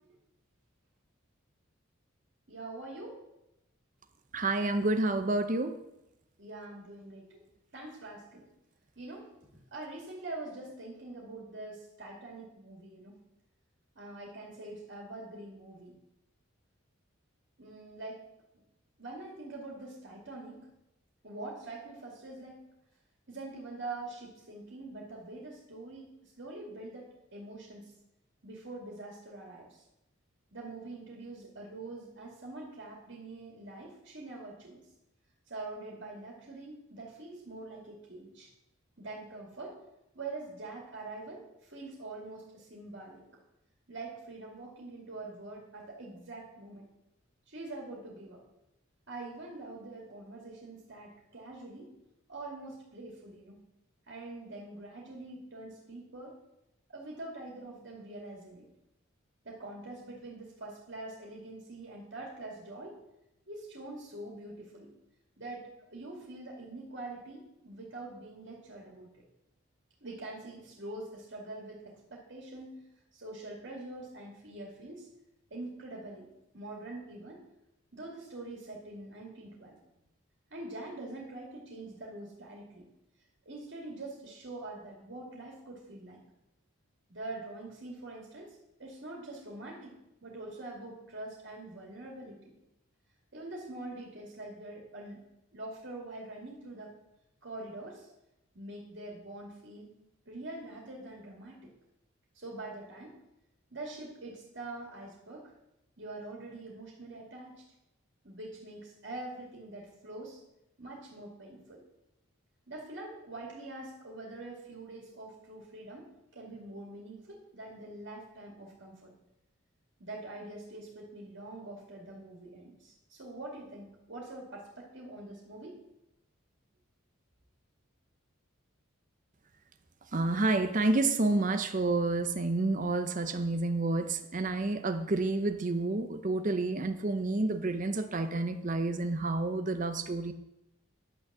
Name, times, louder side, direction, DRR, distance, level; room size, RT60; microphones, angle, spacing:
voice 1, 2.5-3.2 6.4-7.4 7.7-8.4 9.0-9.3 9.7-13.2 14.0-15.9 17.6-18.2 18.5-18.6 19.0-20.7 21.2-22.7 23.3-27.9 28.4-29.8 30.5-34.8 35.5-38.5 39.0-39.8 40.1-43.2 43.9-46.9 47.5-48.4 49.1-51.9 52.3-53.6 54.1-56.4 56.9-58.7 59.4-63.0 63.5-64.9 65.4-69.2 70.0-72.8 73.1-75.1 75.5-76.3 76.5-77.4 77.9-79.8 80.5-82.9 83.5-86.2 87.1-89.9 90.2-92.5 93.3-95.2 95.5-96.9 97.4-98.1 98.5-99.9 100.3-101.7 102.3-103.2 103.7-105.5 106.0-107.6 108.2-110.4 110.8-111.8 112.7-119.1 120.0-125.8, right 2 dB, 55° right, -2 dB, 2.3 m, -44 dB
voice 2, 4.3-5.8 130.1-140.3, right 2 dB, 40° right, 9 dB, 0.7 m, -29 dB
11.0 x 6.3 x 7.3 m, 0.88 s
head